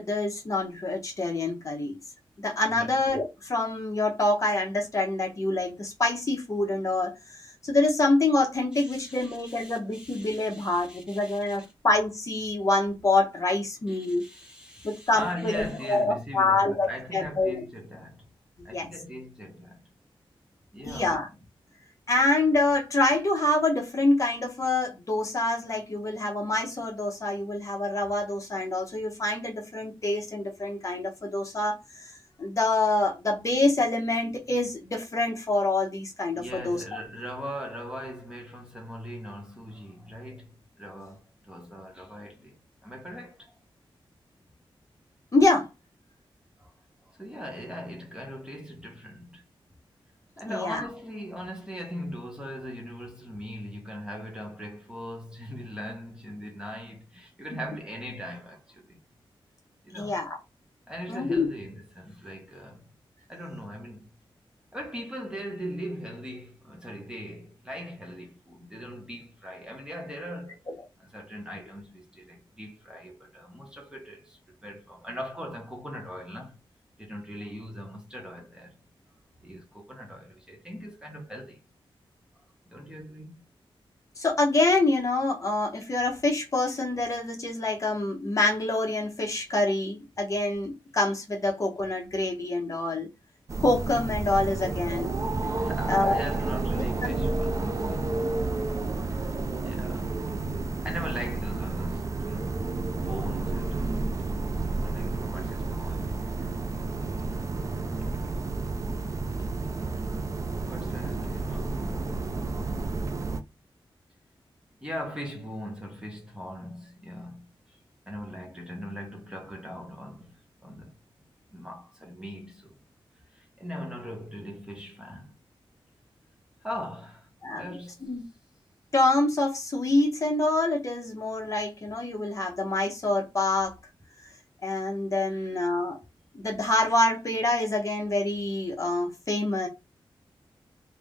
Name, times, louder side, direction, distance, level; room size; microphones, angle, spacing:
voice 1, 0.0-1.9 2.4-14.2 14.8-17.6 18.6-18.9 20.9-21.3 22.1-32.1 32.4-36.8 45.3-45.7 50.5-50.8 59.9-60.4 61.1-61.5 84.2-93.1 93.6-95.2 95.9-96.3 96.8-97.1 127.4-127.6 128.0-128.2 128.9-133.7 134.6-136.0 136.3-139.7, left 2 dB, 35° left, 1.0 m, -26 dB
voice 2, 2.7-3.0 8.7-11.6 13.9-18.3 18.6-19.8 20.7-21.3 36.3-43.6 46.6-46.7 47.0-49.4 50.4-59.0 59.8-60.2 60.9-62.9 63.3-64.1 64.7-70.6 71.0-76.6 77.0-78.8 79.4-81.6 82.3-83.4 95.6-98.3 98.9-100.2 100.8-103.8 104.8-106.3 107.5-108.2 110.6-112.2 114.8-117.8 118.1-120.9 121.5-122.8 123.3-125.4 126.6-128.0 135.3-135.8, equal, 10° right, 0.9 m, -40 dB
sound 1, 93.5-113.4, right 3 dB, 35° right, 0.4 m, -31 dB
3.4 x 2.7 x 3.5 m
wide cardioid pair, 175°, 9 cm